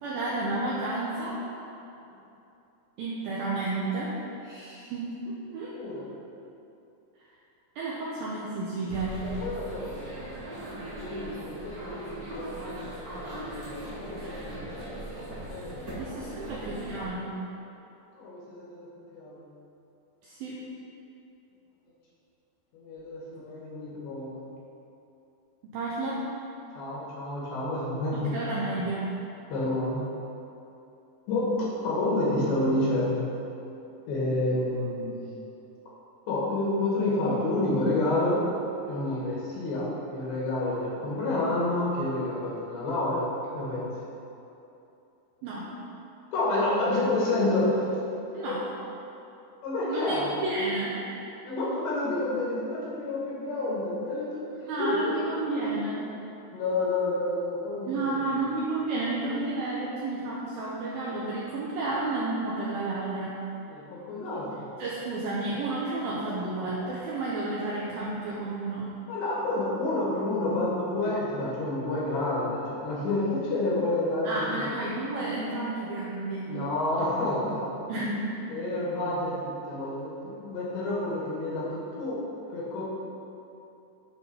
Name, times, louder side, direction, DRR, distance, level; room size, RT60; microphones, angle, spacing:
voice 1, 0.0-1.4 3.0-4.1 4.4-5.8 7.8-9.2 16.0-17.3 20.2-20.6 25.7-26.2 28.1-29.1 45.4-45.7 48.3-48.6 49.9-51.0 54.6-56.1 57.9-63.3 64.8-68.9 74.2-76.5 77.9-78.4, right 2 dB, 75° right, -6 dB, 2.1 m, -31 dB
voice 2, 5.7-6.1 9.2-10.0 11.0-16.3 18.2-19.4 22.7-24.5 26.8-28.4 29.5-30.0 31.3-33.2 34.1-35.2 36.3-38.4 38.9-43.3 43.5-43.9 46.3-47.9 49.6-50.3 51.5-54.4 54.8-55.1 56.5-58.0 63.7-64.6 69.1-74.7 76.5-77.7 78.5-82.2 82.5-82.8, left 2 dB, 70° left, -6 dB, 3.9 m, -29 dB
sound 1, 8.9-17.1, right 1 dB, 40° right, 1.6 m, -39 dB
9.8 x 4.4 x 5.5 m, 2.8 s
omnidirectional pair, 5.2 m